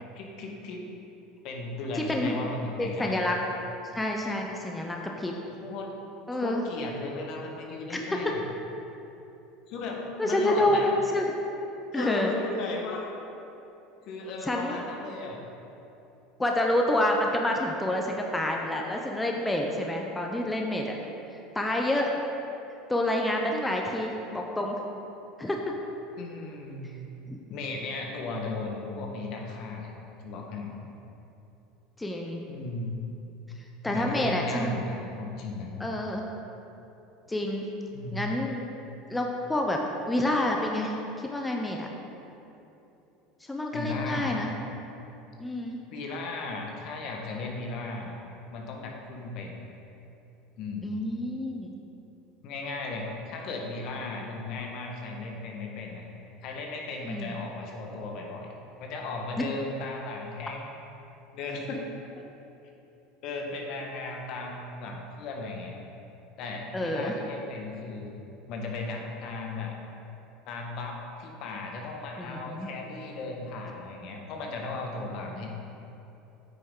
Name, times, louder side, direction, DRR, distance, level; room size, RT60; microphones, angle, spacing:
voice 1, 0.1-0.8 1.4-3.2 5.1-5.9 6.4-8.4 9.7-10.9 11.9-13.1 14.0-15.4 26.2-26.9 27.5-29.9 30.2-30.8 32.4-33.0 33.9-35.9 37.9-38.3 43.7-44.4 45.9-48.2 48.5-49.5 50.6-50.9 52.4-56.1 56.4-58.5 58.8-60.8 61.3-61.8 62.2-62.3 63.2-65.7 66.4-68.1 68.5-69.8 70.5-75.5, left 3 dB, 60° left, 1 dB, 1.3 m, -36 dB
voice 2, 1.9-2.4 2.8-3.4 3.9-5.4 6.3-6.6 7.9-8.3 10.2-11.3 11.9-12.3 14.4-14.8 16.4-21.0 21.3-22.1 22.9-24.8 25.4-25.7 27.3-27.4 32.0-32.4 33.8-34.7 35.8-36.3 37.3-37.7 38.1-38.6 39.1-39.8 40.1-41.9 43.5-44.5 45.4-45.8 50.8-51.7 57.0-57.4 66.7-67.1 72.2-72.7 75.3-75.4, left 1 dB, 10° left, 1 dB, 0.8 m, -28 dB
9.1 x 6.1 x 3.8 m, 2.9 s
supercardioid pair, 95°, 0 cm